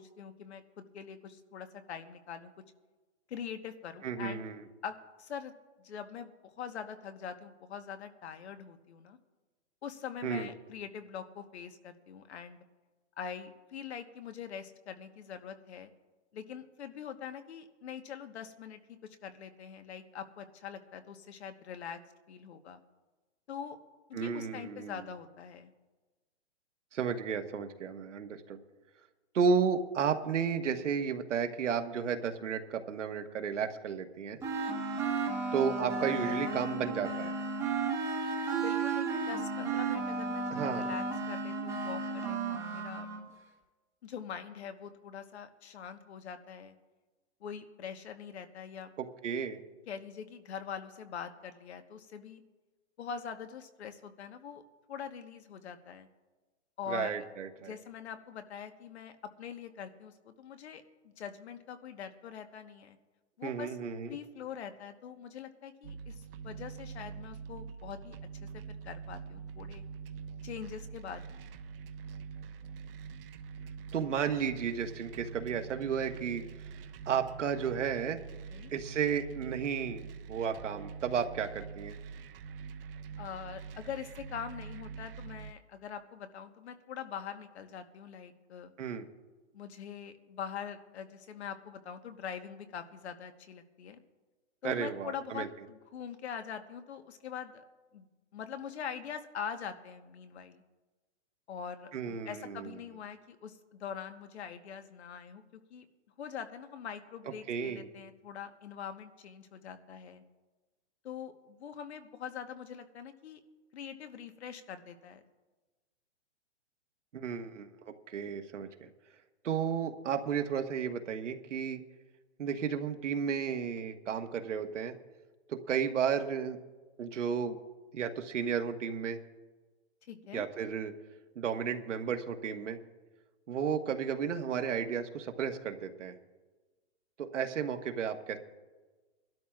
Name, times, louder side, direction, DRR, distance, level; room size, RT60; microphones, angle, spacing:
voice 1, 0.0-2.5 3.3-4.4 4.8-5.5 5.8-9.2 9.8-12.6 13.2-15.9 16.3-22.0 22.3-22.8 23.5-23.8 24.1-25.7 38.6-43.1 44.0-46.7 47.4-48.9 49.9-52.4 53.0-54.6 54.9-56.1 56.8-57.3 57.6-59.1 59.4-63.0 63.4-63.8 64.1-69.8 70.4-71.3 78.5-78.7 83.2-88.7 89.5-94.0 94.6-97.6 97.9-100.6 101.5-105.9 106.2-110.2 111.0-113.4 113.7-115.2 130.1-130.5, left 7 dB, 65° left, 8 dB, 1.3 m, -43 dB
voice 2, 4.0-4.6 10.2-10.5 24.1-24.9 26.9-28.6 29.3-34.4 35.5-37.3 40.5-40.9 49.0-49.6 56.9-57.8 63.4-64.1 73.9-76.4 77.1-78.2 78.7-82.0 88.8-89.0 94.6-95.5 101.9-102.7 107.5-107.9 117.1-117.7 118.1-118.9 119.4-121.8 122.4-124.9 125.5-126.6 127.0-127.6 127.9-129.2 130.3-130.9 131.3-132.8 133.5-136.1 137.2-138.4, right 7 dB, 80° right, 5 dB, 1.4 m, -33 dB
sound 1, 34.4-43.2, right 4 dB, 10° right, 1.1 m, -33 dB
sound 2, 65.8-85.5, right 6 dB, 50° right, 0.9 m, -45 dB
24.0 x 12.0 x 2.4 m, 1.3 s
hypercardioid pair, 155°, 36 cm